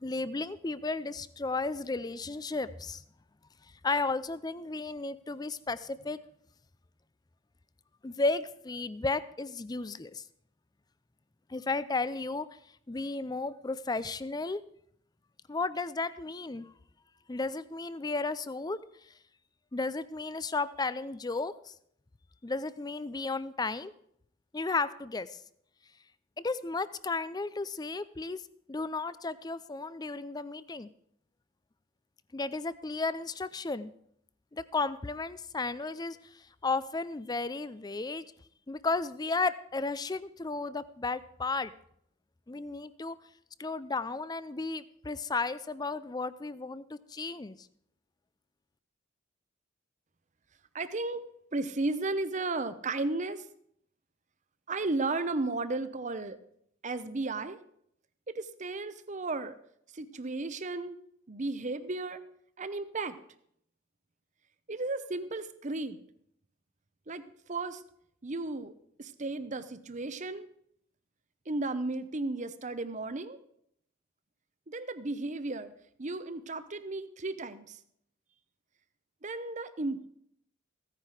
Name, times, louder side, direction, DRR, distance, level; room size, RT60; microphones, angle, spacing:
voice 1, 0.0-3.0 3.8-6.2 8.0-10.2 11.5-12.5 12.9-14.6 15.5-16.7 17.3-18.8 19.7-21.7 22.4-23.9 24.5-25.4 26.4-28.4 28.7-30.9 32.3-33.9 34.5-38.3 38.7-41.7 42.5-43.2 43.6-47.6, left 3 dB, 20° left, 16 dB, 0.4 m, -34 dB
voice 2, 50.7-51.2 51.5-53.4 54.7-56.4 56.8-57.6 58.3-59.6 59.9-61.0 61.3-62.2 62.6-63.2 64.7-66.0 67.1-67.8 68.2-68.7 69.0-70.5 71.5-73.4 74.7-75.7 76.0-77.8 79.2-80.1, right 2 dB, 35° right, 12 dB, 0.8 m, -34 dB
15.5 x 9.8 x 4.8 m, 0.69 s
head